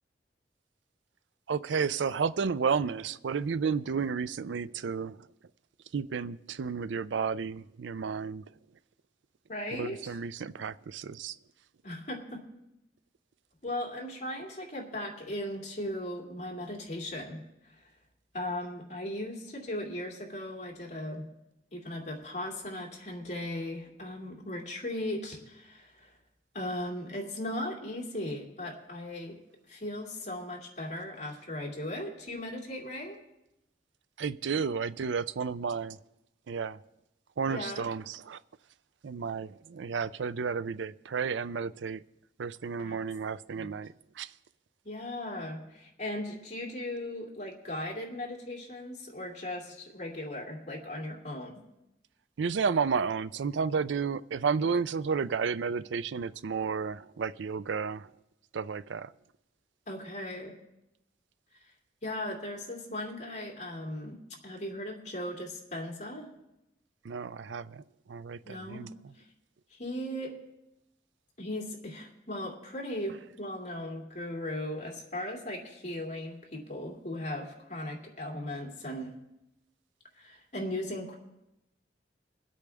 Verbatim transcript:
Okay, so health and wellness. What have you been doing recently to keep in tune with your body, your mind? What are Right? some recent practices? Well, I'm trying to get back into my meditation. Um, I used to do it years ago. I did a even a Vipassana ten day um, retreat. Um, it's not easy, but I feel so much better after I do it. Do you meditate, Ray? I do, I do. That's one of my, yeah, Yeah. cornerstones in my, yeah, I try to do that every day. Pray and meditate first thing in the morning, last thing at Excellent. night. Yeah. And do you do like guided meditations or just regular, like on your own? Usually I'm on my own. Sometimes I do, if I'm doing some sort of guided meditation, it's more like yoga, stuff like that. Okay. Yeah, there's this one guy. Um, have you heard of Joe Dispenza? No, I haven't. I'll write that No. name down. He he's well, pretty well-known guru as far as like healing people who have chronic ailments and and using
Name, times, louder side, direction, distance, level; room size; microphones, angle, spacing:
voice 1, 1.5-5.2 5.9-8.4 9.8-11.3 34.2-36.0 36.5-36.8 37.4-38.4 39.0-42.0 42.4-43.9 44.2-44.3 52.4-58.1 58.5-59.1 67.0-67.8 68.1-68.9, right 5 dB, 85° right, 0.4 m, -32 dB
voice 2, 9.5-10.2 11.8-12.4 13.6-17.9 18.3-21.3 21.7-26.2 26.5-33.2 37.5-37.9 42.8-43.0 43.5-43.7 44.8-51.6 59.9-60.6 61.5-61.7 62.0-66.3 68.4-68.9 69.1-69.3 69.7-70.4 71.4-79.1 80.1-81.2, left 1 dB, 40° left, 2.5 m, -38 dB
22.5 x 8.3 x 3.5 m
head